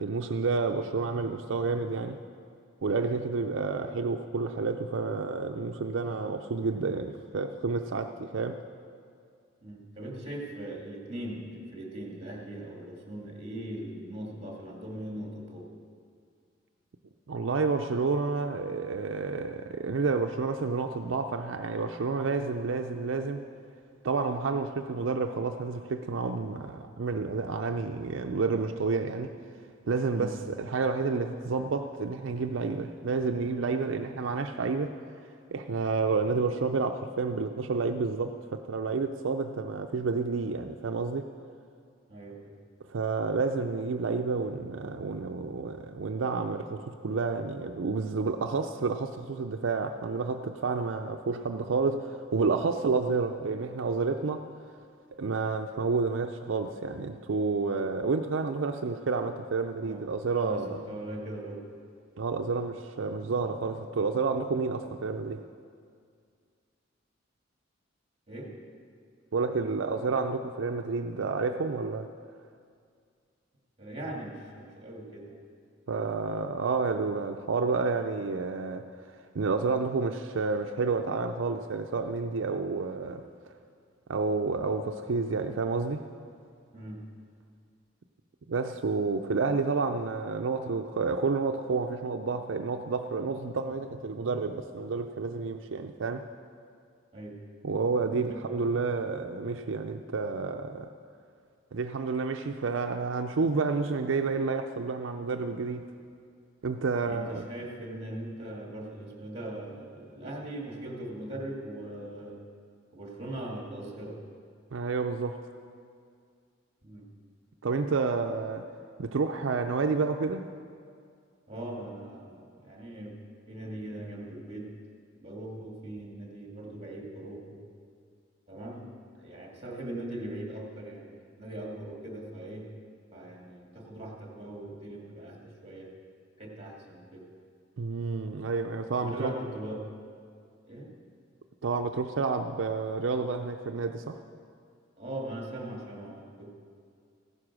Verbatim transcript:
الموسم ده برشلونة عمل مستوى جامد يعني، والاهلي كده كده بيبقى حلو في كل حالاته، فالموسم ده انا مبسوط جدا يعني في قمة سعادتي، فاهم؟ طب انت شايف الاثنين الفريقين الاهلي او برشلونه ايه النقط الضعف اللي عندهم وايه نقط القوه؟ والله برشلونة آه، نبدأ ببرشلونة مثلا بنقطة ضعف. أنا يعني برشلونة لازم لازم لازم طبعا هم حلوا مشكلة المدرب خلاص، هانز فليك معاهم عمل أداء عالمي، مدرب مش طبيعي يعني. لازم بس الحاجة الوحيدة اللي تتظبط إن إحنا نجيب لعيبة، لازم نجيب لعيبة لأن إحنا معناش لعيبة. إحنا نادي برشلونة بيلعب حرفيا بال اتناشر لعيب بالظبط، فأنت لو لعيب اتصاب أنت ما فيش بديل ليه يعني، فاهم قصدي؟ ايوه. فلازم نجيب لعيبة ون... ون... وندعم الخطوط كلها يعني، وبالز- وبالاخص بالاخص خطوط الدفاع. احنا عندنا خط دفاعنا ما فيهوش حد خالص، وبالاخص الاظهره، لان احنا اظهرتنا ما مش موجوده، ما جاتش خالص يعني. انتوا آه، وانتوا كمان عندكم نفس المشكله عامه في ريال مدريد، الاظهره. حصل كمان كده برضه. اه الاظهره مش مش ظاهره خالص. انتوا الاظهره عندكم مين اصلا في ريال مدريد؟ ايه؟ بقول لك الاظهره عندكم في ريال مدريد عارفهم ولا؟ يعني مش مش قوي كده. فا اه ال- الحوار بقى يعني آه، ان الاظهره عندكم مش مش حلوه تعامل خالص يعني، سواء مندي او آه، او او فاسكيز يعني، فاهم قصدي؟ امم. بس وفي الاهلي طبعا آه، نقط الق- كل نقط قوه، مفيش نقط ضعف. نقطه ضعف نقطه الضعف الوحيده كانت المدرب، بس المدرب كان لازم يمشي يعني، فاهم؟ ايوه. وهو دي الحمد لله مشي يعني. انت دي الحمد لله مشي، فهنشوف بقى الموسم الجاي بقى ايه اللي هيحصل بقى مع المدرب الجديد. انت يعني انت شايف ان انت بر- اسمه إيه ده الاهلي مشكلته في المدرب و- وبرشلونه الاظهره. ايوه بالظبط. مم. طب انت بتروح نوادي بقى وكده؟ اه انا يعني في نادي كده جنب البيت بروحه، وفي نادي برضه بعيد بروحه. تمام يعني، بس انا بحب النادي اللي بعيد اكتر يعني، نادي اكبر وكده فايه، فيعني تاخد راحتك بقى والدنيا بتبقى اهدى شويه، حته احسن وكده. امم ايوه ايوه طبعا بتروح. ودلوقتي كنت بقى ايه. طبعا بتروح تلعب آه، رياضه بقى هناك في النادي، صح؟ اه ما انا سامع عشان كنت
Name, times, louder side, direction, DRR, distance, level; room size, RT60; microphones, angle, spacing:
voice 1, 0.0-2.2 2.8-8.6 17.3-23.4 24.0-29.3 29.9-35.0 35.5-41.3 42.9-54.5 55.2-60.8 62.2-65.4 69.3-72.1 75.9-78.9 79.3-83.2 84.1-86.0 88.5-96.2 97.6-100.9 101.7-105.8 106.6-107.4 114.7-115.4 117.6-118.6 119.0-120.5 137.8-139.3 141.6-144.2, right 4 dB, 75° right, 5 dB, 0.5 m, -30 dB
voice 2, 9.6-15.7 30.1-30.3 42.1-42.5 59.8-60.0 60.4-61.6 68.3-68.5 73.8-75.4 86.7-87.0 97.1-97.4 98.3-98.4 107.0-112.4 112.9-114.2 116.8-117.0 121.5-123.1 123.5-124.7 125.2-127.6 128.5-128.9 129.2-132.7 133.1-135.9 136.4-137.3 139.0-139.9 140.6-140.9 145.0-146.5, right 1 dB, 30° right, -1 dB, 2.3 m, -40 dB
15.0 x 9.8 x 6.1 m, 2.2 s
head